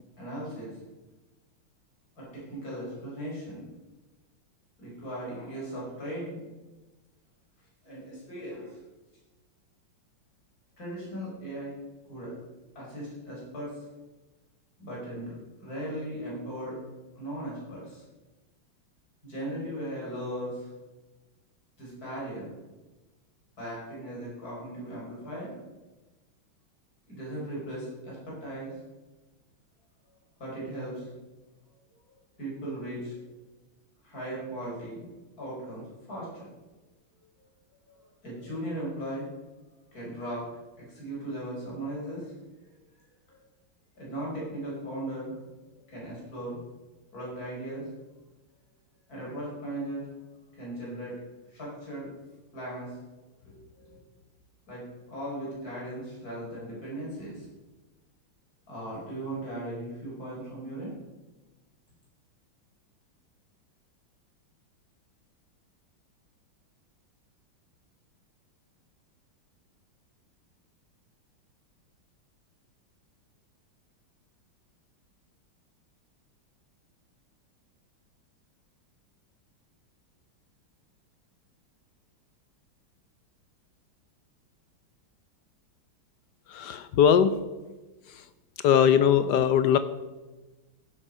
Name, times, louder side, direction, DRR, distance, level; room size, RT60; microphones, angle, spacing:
voice 1, 0.2-0.8 2.2-3.7 4.8-6.4 7.8-8.8 10.8-11.7 12.1-12.3 12.8-13.8 14.8-16.8 17.2-18.0 19.2-20.7 21.8-22.5 23.6-25.5 27.1-28.8 30.4-31.1 32.4-33.2 34.0-35.1 35.4-36.5 37.1-37.2 37.9-39.3 39.9-40.5 40.8-42.3 43.3-43.4 44.0-45.3 45.7-46.6 47.1-47.9 49.1-50.1 50.6-51.1 51.5-52.1 52.5-53.0 53.4-54.0 54.7-57.4 58.7-60.9, right 1 dB, 45° left, -6 dB, 5.8 m, -38 dB
voice 2, 86.5-87.3 88.1-88.2 88.6-89.8, left 8 dB, 70° left, 12 dB, 1.0 m, -21 dB
15.5 x 7.8 x 5.5 m, 1.2 s
omnidirectional pair, 2.2 m